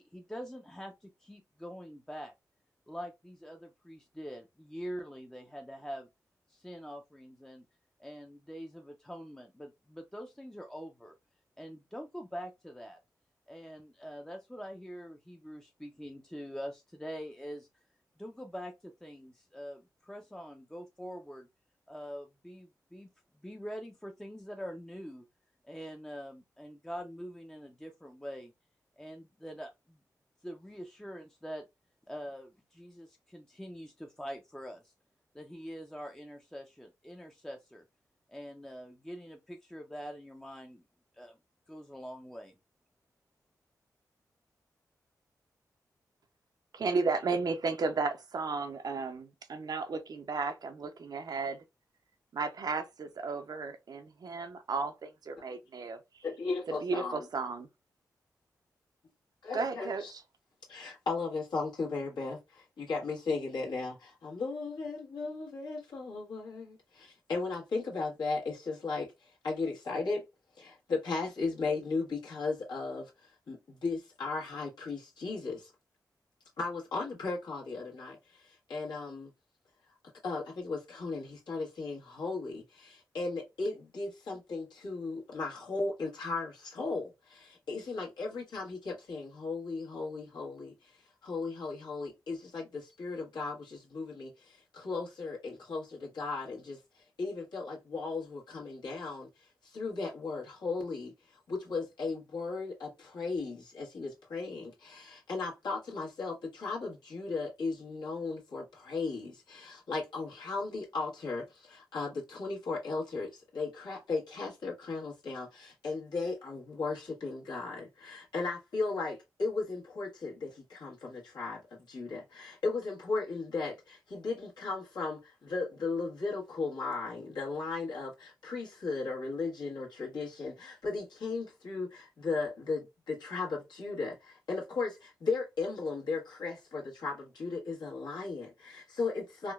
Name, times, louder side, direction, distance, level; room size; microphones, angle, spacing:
voice 1, 0.0-2.3 2.9-6.1 6.5-7.6 8.0-11.1 11.6-13.0 13.5-17.7 18.2-21.5 21.9-23.1 23.4-25.2 25.6-28.5 29.0-30.0 30.4-31.6 32.1-34.9 35.3-37.8 38.3-40.8 41.2-41.4 41.7-42.5, equal, 10° left, 0.5 m, -44 dB
voice 2, 46.7-51.6 52.3-56.2 56.7-57.7 59.5-60.2, right 4 dB, 65° right, 0.6 m, -34 dB
voice 3, 56.2-57.2 59.4-60.1 60.7-69.1 69.4-70.2 70.6-75.7 76.6-79.3 80.2-90.9 91.2-96.8 97.2-99.3 99.6-101.1 101.5-139.5, left 3 dB, 80° left, 1.2 m, -36 dB
3.6 x 2.2 x 2.3 m
cardioid pair, 50°, 7 cm